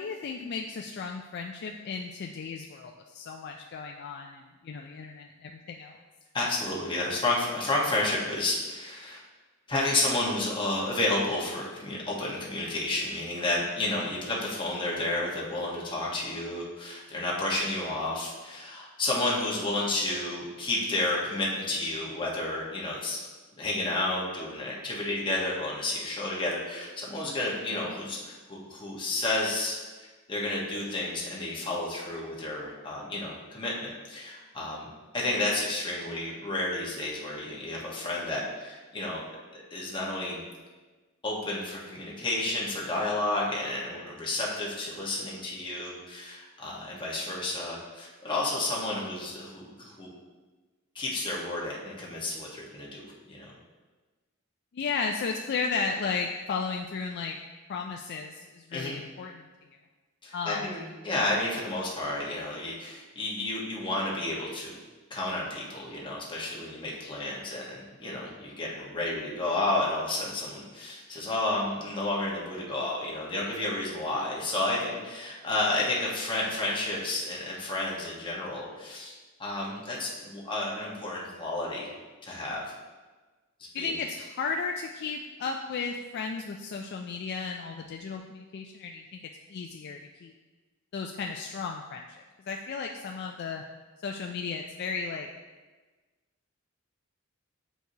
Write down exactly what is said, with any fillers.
do you think makes a strong friendship in today's world with so much going on and, you know, the internet and everything else? Absolutely, yeah. A strong, a strong friendship is having someone who's uh, available for commu- open communication, meaning that you know you pick up the phone, they're there, they're willing to talk to you, they're not brushing you off. Someone who's willing to keep their commitment to you, whether you know it's hanging out, doing an activity together, going to see a show together. Someone who's gonna, you know, who's who, who says they're gonna do things and they follow through with their, um, you know, commitment. Um, I think that's extremely rare these days, where you, you have a friend that you know is not only open for communication, for dialogue, and receptive to listening to you, uh, and vice versa, but also someone who's who, who keeps their word and commits to what they're going to do. You know, Yeah, so it's clear that like following through and like promises is really hmm important to you. I Um, mean, yeah, I mean, for the most part, you know, you you you, you want to be able to count on people, you know, especially when you make plans and you know you get ready to go out, and all of a sudden someone says, "Oh, I'm no longer in the mood to go out." You know, they don't give you a reason why. So I think uh, I think of friend friendships and, and friends in general. Um, that's w- uh, an important quality to have. Is do you think being it's harder to keep up with friends with social media and all the digital communication, or do you think it's easier to keep those kind of strong friendships? Because I feel like some of the social media, it's very like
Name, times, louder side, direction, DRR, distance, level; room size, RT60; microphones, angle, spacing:
voice 1, 0.0-6.0 54.7-57.4 57.7-59.5 60.3-60.7 83.7-89.2 89.5-90.3 90.9-92.0 92.5-93.6 94.0-95.3, left 5 dB, 50° left, 2 dB, 0.3 m, -34 dB
voice 2, 6.3-9.2 9.7-23.2 23.5-39.2 39.5-40.4 41.2-50.1 50.9-53.5 58.7-59.0 60.2-64.8 65.1-79.1 79.4-81.9 82.2-82.7 83.8-83.9, left 2 dB, 25° left, -4 dB, 1.2 m, -31 dB
7.7 x 4.6 x 2.8 m, 1.3 s
head